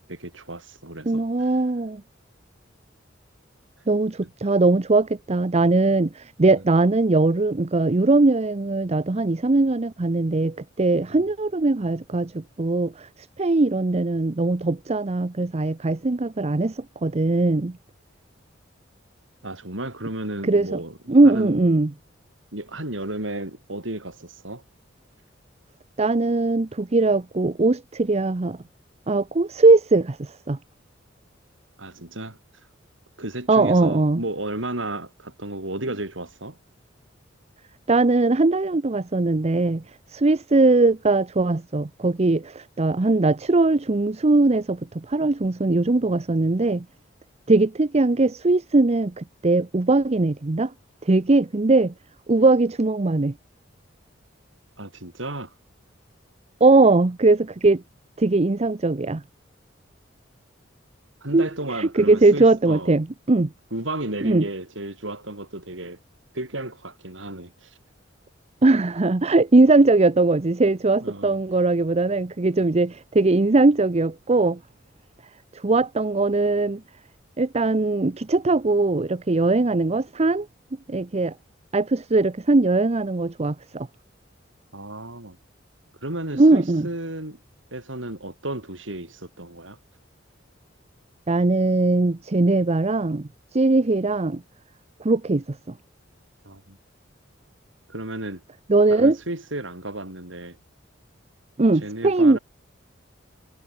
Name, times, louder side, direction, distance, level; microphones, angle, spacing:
voice 1, 0.0-1.6 6.5-6.6 10.9-11.3 19.4-21.7 22.5-24.6 31.8-32.4 33.2-36.6 54.8-55.5 61.2-62.9 63.7-66.0 66.3-67.8 71.0-71.4 84.7-85.4 86.0-87.4 87.7-89.8 96.4-96.8 97.9-98.4 98.9-100.6 101.7-102.4, right 1 dB, 75° right, 6.0 m, -33 dB
voice 2, 1.1-2.0 3.9-13.1 13.4-17.8 20.5-20.8 21.1-21.9 26.0-28.6 29.1-30.6 33.5-34.2 37.9-39.8 40.1-46.8 47.5-50.7 51.0-51.9 52.3-53.3 56.6-57.8 58.2-59.2 61.3-63.5 64.2-64.4 68.6-74.6 75.5-76.8 77.4-80.5 80.9-81.3 81.7-83.9 86.3-86.9 91.3-94.4 95.0-95.6 98.7-99.2 101.6-102.4, right 2 dB, 35° right, 0.7 m, -20 dB
head